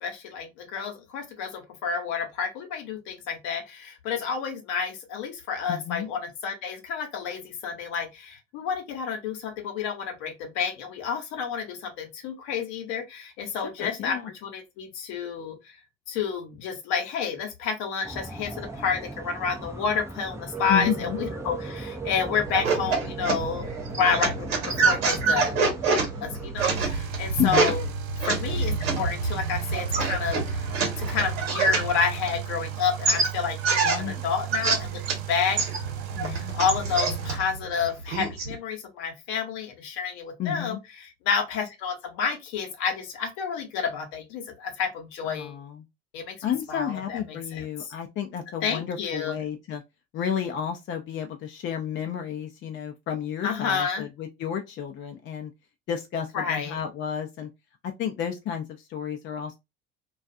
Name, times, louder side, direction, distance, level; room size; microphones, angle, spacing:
voice 1, 0.0-15.6 16.1-25.6 26.2-27.8 28.2-30.7 31.0-35.0 35.3-35.6 36.2-40.8 41.3-45.5 46.1-46.4 46.7-47.6 48.6-49.4 53.4-54.0 56.3-56.8, left 6 dB, 65° left, 0.9 m, -30 dB
voice 2, 5.7-6.1 13.5-14.3 20.7-21.2 27.4-27.7 33.8-34.2 36.2-36.6 37.1-37.4 40.4-40.8 45.2-45.8 46.4-49.8 50.1-55.5 55.9-57.5 57.8-59.6, left 9 dB, 40° left, 0.5 m, -31 dB
sound 1, 18.0-27.0, right 3 dB, 10° right, 0.5 m, -37 dB
sound 2, 22.5-32.7 33.0-35.2 35.6-38.5, right 4 dB, 80° right, 0.9 m, -27 dB
sound 3, 26.6-37.4, right 15 dB, 55° right, 0.6 m, -36 dB
2.3 x 2.3 x 2.5 m
hypercardioid pair, 65°, 31 cm